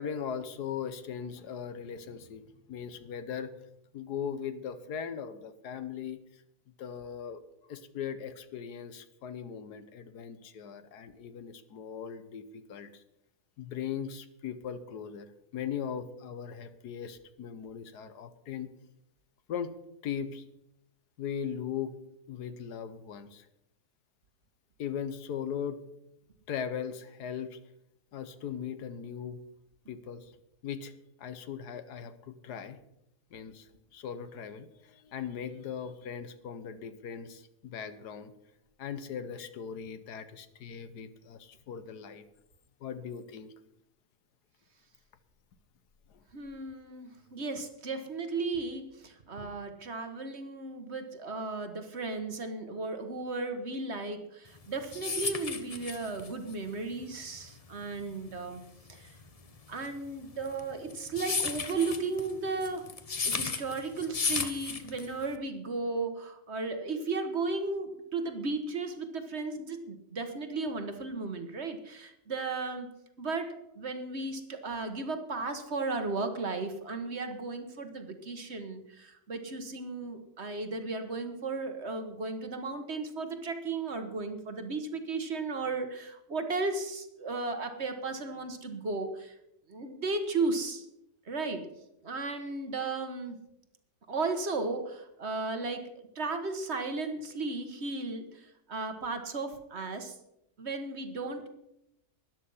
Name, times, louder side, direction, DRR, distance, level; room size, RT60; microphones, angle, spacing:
voice 1, 0.0-2.4 2.7-3.6 3.9-6.2 6.8-7.4 7.7-13.0 13.6-15.3 15.5-18.7 19.5-19.7 20.0-20.4 21.2-21.9 22.3-23.5 24.8-25.8 26.5-27.6 28.1-29.4 29.9-30.3 30.6-30.9 31.2-32.8 33.3-38.3 38.8-42.2 42.8-43.5 46.1-46.2, left 8 dB, 85° left, 12 dB, 1.5 m, -39 dB
voice 2, 46.3-58.6 58.9-59.1 59.7-62.9 63.2-89.3 89.7-90.9 91.2-91.7 92.0-93.4 94.1-100.2 100.6-101.5, right 3 dB, 45° right, 7 dB, 1.4 m, -35 dB
sound 1, 54.6-65.3, left 5 dB, 35° left, 0.6 m, -35 dB
13.0 x 10.5 x 5.6 m, 0.84 s
omnidirectional pair, 1.7 m